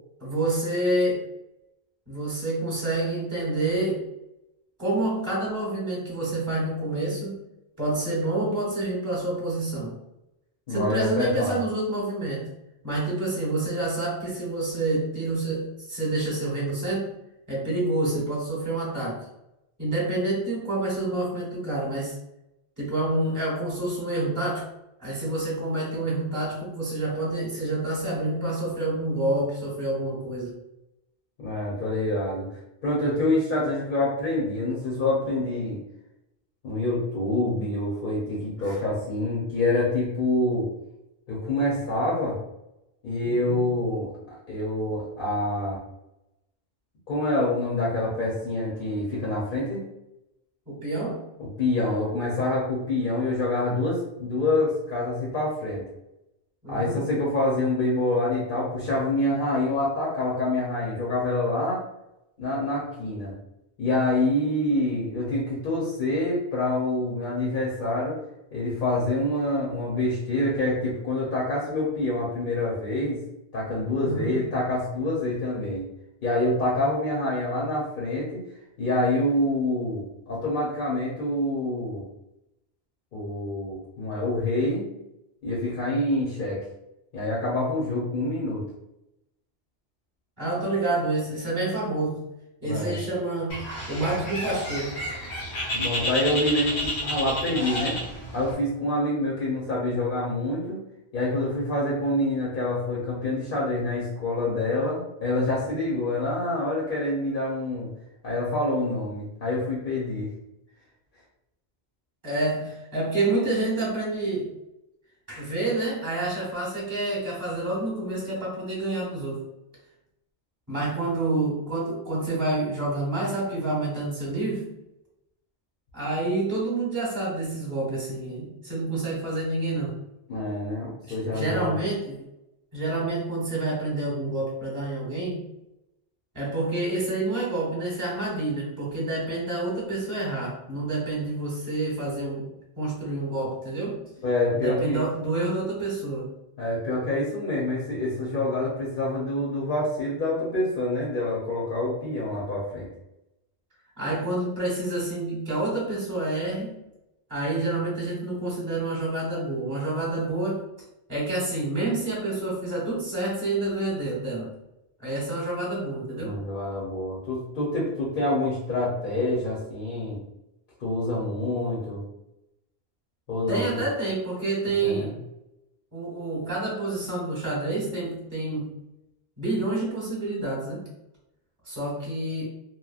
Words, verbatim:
você você consegue entender como cada movimento que você faz no começo pode ser bom ou pode servir para a sua posição. Você não Não, é precisa nem pensar nos verdade. outros movimentos. Mas, tipo assim, você já sabe que se você tira o seu, se você deixa seu rei no centro, é perigoso, você pode sofrer um ataque. Independente de qual vai ser o movimento do cara, mas, tipo, é, um, é como se fosse um erro tático. Aí, se você comete um erro tático, você já pode, você já tá se abrindo para sofrer algum golpe, sofrer alguma coisa. Ah, tô ligado. Pronto, eu tenho uma estratégia que eu aprendi. Eu não sei se eu aprendi no YouTube ou foi TikTok assim, que era tipo, eu começava e eu, eu, a, como é o nome daquela pecinha que fica na frente? O peão? O peão. Eu começava com o peão e eu jogava duas, duas casas assim pra frente. Aí só sei Uhum. que eu fazia um bem bolado e tal, puxava minha rainha, eu atacava com a minha rainha, jogava ela lá na, na quina. E aí eu tinha que torcer para o meu adversário ele fazer uma, uma besteira, que é tipo quando eu tacasse meu peão a primeira vez, tacando duas vezes, ele Uhum. tacasse duas vezes também. E aí eu tacava minha rainha lá na frente, e aí o, automaticamente o, o, não é, o rei ia ficar em xeque. E aí acabava o jogo com um minuto. Ah, eu tô ligado, esse, esse é bem famoso. Esse aí É. chama o Mago do Pastor. Pronto, aí eu me lembro que ah, lá aprendi, né? Aí eu fiz com um amigo meu que ele não sabia jogar muito. E aí quando eu fui fazer com uma menina que ela foi campeã de xadrez na escola dela, ela já se ligou. Ela, ah, olha, querendo me dar um. Aí ela falou o nome. Aí eu fui pedir. É, é porque muita gente aprende a ver, né? Aí acha fácil e quer, quer fazer logo no começo que é para poder ganhar dos outros. Mas quando, quando, quando você vai jogando mais rápido e vai aumentando seu nível, aí todo mundo já sabe desses golpes assim. Você não consegue fazer ninguém não. É, né? A pessoa já vai. Geralmente, geralmente quando você vai aprender algum golpe para dar em alguém, é porque esse aí não é golpe, né? Isso é armadilha. Porque depende da outra pessoa errar. Não depende de você fazer um, construir um golpe, entendeu? É, pior Depende que. do, do erro da outra pessoa. É, pior que é isso mesmo. Esse, essa jogada precisava do, do vacilo da outra pessoa, né? Dela colocar o peão lá pra frente. Aí quando precisa assim de que a outra pessoa erre, aí geralmente a gente não considera uma jogada boa. Uma jogada boa é que assim, mesmo se a pessoa fizer tudo certo, você ainda ganha de- dela. Aí essa é uma jogada boa, Uma entendeu? jogada boa. Tu, tu, tem, tu tem alguma estratégia assim que tu usa muito? Ou Tem não? até Tu tem, porque não tem, né? tem o, o- cada posição do xadrez tem, tem bilhões de possibilidades, né? Só que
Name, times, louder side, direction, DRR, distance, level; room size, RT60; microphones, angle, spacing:
voice 1, 0.2-1.2 2.1-4.0 4.8-7.4 7.8-10.0 10.7-12.6 12.8-17.1 17.5-19.3 19.8-22.2 22.8-24.7 25.0-30.5 38.6-38.8 43.3-43.7 50.7-51.3 56.6-57.0 74.0-74.4 90.4-92.3 92.6-95.0 112.2-114.5 115.3-119.4 120.7-124.7 125.9-130.0 131.1-132.1 132.7-135.4 136.3-142.5 142.8-144.0 144.5-146.3 154.0-156.8 157.3-160.7 161.1-164.5 165.0-166.4 173.5-175.2 175.9-178.8 179.4-180.9 181.6-182.4, right 2 dB, 20° right, -5 dB, 1.0 m, -28 dB
voice 2, 10.7-11.6 31.4-32.4 32.8-35.8 36.6-40.7 41.3-42.4 43.0-44.1 44.5-45.8 47.1-49.8 51.6-55.8 56.7-61.8 62.4-63.3 63.8-68.2 68.5-73.2 73.5-75.8 76.2-78.4 78.8-82.0 83.1-84.8 85.4-86.6 87.1-88.6 92.6-93.0 95.7-98.0 98.3-100.8 101.1-107.9 108.2-110.3 130.3-131.8 144.2-145.1 146.6-152.9 166.2-170.2 170.8-172.0 173.3-173.8 174.8-175.1, left 2 dB, 55° left, -5 dB, 0.9 m, -26 dB
Bird, 93.5-98.5, equal, 85° left, 1.0 m, -31 dB
2.9 x 2.1 x 2.4 m, 0.87 s
omnidirectional pair, 1.1 m